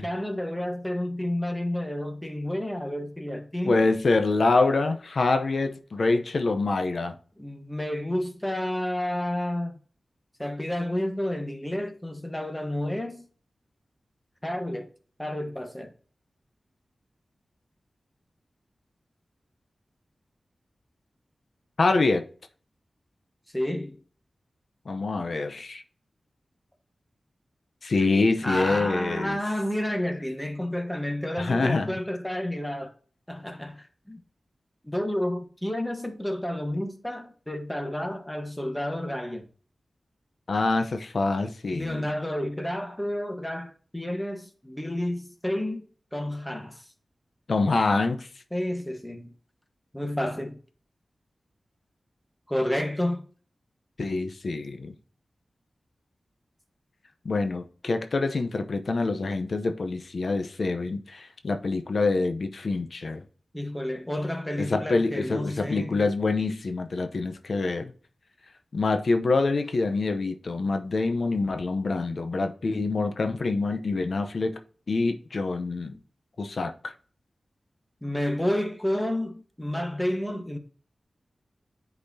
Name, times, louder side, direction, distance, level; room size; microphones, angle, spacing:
voice 1, 0.0-3.9 7.4-9.7 10.4-13.3 14.4-14.9 15.2-15.9 23.5-24.0 28.4-32.9 33.3-34.2 34.8-39.5 41.7-45.8 46.1-46.8 48.5-49.3 49.9-50.6 52.5-53.2 63.5-66.0 78.0-80.6, left 1 dB, 10° left, 1.2 m, -30 dB
voice 2, 3.6-7.2 21.8-22.2 24.9-25.8 27.8-29.4 31.4-32.0 40.5-42.1 47.5-48.3 54.0-54.9 57.2-63.2 64.6-67.9 68.7-74.6 74.9-76.0 76.4-76.9, left 3 dB, 70° left, 0.7 m, -26 dB
9.8 x 4.2 x 2.7 m
cardioid pair, 55°, 0 cm